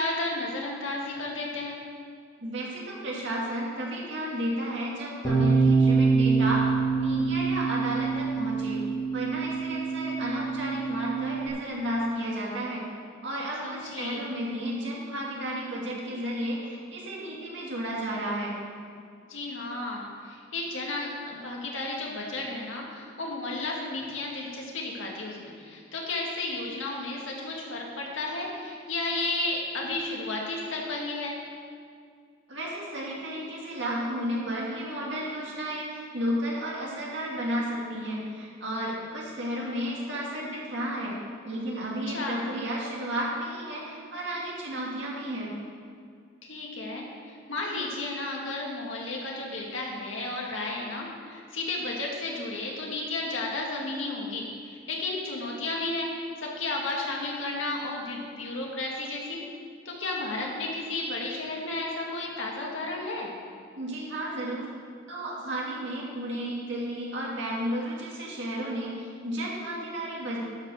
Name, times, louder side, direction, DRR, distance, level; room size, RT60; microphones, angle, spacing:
voice 1, 0.0-1.8 13.6-14.3 19.3-31.3 42.1-42.4 46.4-59.4 59.9-63.3, left 2 dB, 85° left, -2 dB, 2.1 m, -33 dB
voice 2, 2.4-6.6 6.9-8.8 9.1-12.9 13.2-18.5 32.5-41.1 41.4-45.6 63.8-64.7 65.1-70.4, right 1 dB, 65° right, -4 dB, 2.6 m, -32 dB
Bass guitar, 5.2-11.5, right 5 dB, 30° left, 1.8 m, -25 dB
12.0 x 5.6 x 6.4 m, 2.2 s
head